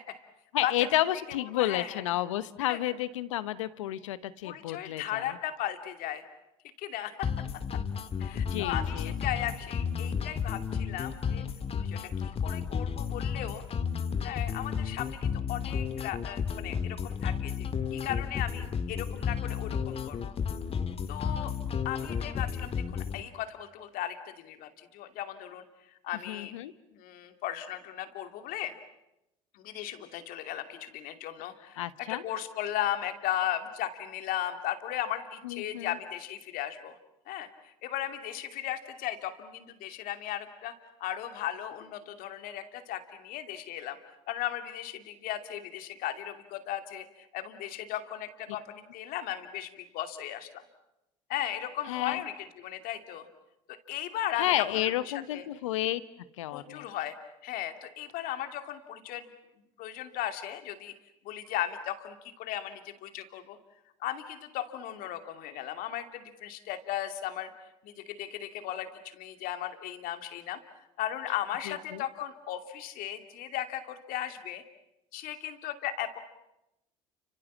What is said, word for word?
হ্যাঁ, এটা বাচ্চাদের অবশ্য থেকে ঠিক ব হ্যাঁ, বলেছেন। অবস্থা হ্যাঁ, ভেদে কিন্তু আমাদের পরিচয়টা চে পরিচয়ের বদলে যায়। ধারাটা পাল্টে যায়। ঠিক কি না? জি, তো আমি জি। সেটাই আমি সেই এইটাই ভাবছিলাম যে পরিচয়টা কি করে করব বললেও হ্যাঁ, আমাদের সামনে কিন্তু অনেক রা আ মানে এরকম থাকে যে কি কারণে আমি এরকম না করে ওরকম করব। তো আমি এটাই ভাবছিলাম দেখুন এই কথা বলতে, বলতে আরেকটা জিনিস ভাবছি। জ যেমন ধরুন আমি হুম, হুম। উম পড়াশোনা-টড়াশোনা করব বলে বিদেশে কোথায় চলে গেলাম কিছুদিনের জন্য। আচ্ছা। একটা কোর্স করলাম, একটা চাকরি নিলাম। তারপরে আমার হুম, ইচ্ছে যে হুম। আমি দেশেই ফিরে আসবো। হ্যাঁ? এবার আমি দেশে ফিরে আসতে চাই তখন কিন্তু দেশের আমি আরেকটা আরো ভালো উন্নত ধরনের একটা চাকরি নিয়ে দেশে এলাম। কারণ আমার বিদেশে ডিগ্রি আছে, বিদেশে কাজের অভিজ্ঞতা আছে এবং দেশে যখন একটা জি। কোম্পানিতে এলাম আমি বেশ বিগ বস হয়ে আসলাম। হ্যাঁ, এরকম হ্যাঁ, হয় অনেকের জীবনে, তাই তো? তো এইবার আমি হ্যাঁ, যখন ওদের এরকম সাথে কিন্তু হয়েই থাকে প্রচুর অনেক। হয়। হ্যাঁ, তো এইবার আমার যখন পরিচয়ের প্রয়োজনটা আসে, যদি বলি যে আমি তখন কি করে আমার নিজের পরিচয় করব? আমি কিন্তু তখন অন্যরকম হয়ে গেলাম। আমার একটা ডিফারেন্ট স্ট্যাটাস, আমার নিজেকে ডেকে, ডেকে বলার কিছু নেই যে আমার এই নাম, সেই নাম। কারণ আমার জি, সাথে জি। তখন অফিসে যে দেখা করতে আসবে, সে কিন্তু একটা অ্যাপ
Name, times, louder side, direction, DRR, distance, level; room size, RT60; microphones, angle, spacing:
voice 1, 0.5-5.4 8.3-9.1 26.3-26.7 31.8-32.2 35.4-36.0 51.9-52.2 54.4-56.0 56.4-56.9 71.7-72.1, left 14 dB, 85° left, 15 dB, 1.1 m, -31 dB
voice 2, 1.5-2.0 2.7-2.8 4.4-6.2 6.8-7.3 8.2-11.4 11.8-12.1 12.4-13.6 14.2-17.7 17.9-20.2 21.1-21.5 21.8-25.6 26.0-26.5 26.9-28.7 29.5-31.8 32.1-37.0 37.3-40.7 41.0-44.0 44.3-47.1 47.3-50.5 51.3-53.3 53.7-55.4 56.5-57.1 57.4-59.3 59.8-60.9 61.2-63.6 64.0-67.5 67.8-70.6 71.0-74.6 75.1-76.2, left 12 dB, 65° left, 8 dB, 2.7 m, -36 dB
sound 1, 7.2-23.2, left 6 dB, 40° left, 1.9 m, -32 dB
30.0 x 26.5 x 7.4 m, 0.90 s
hypercardioid pair, 70°, 16 cm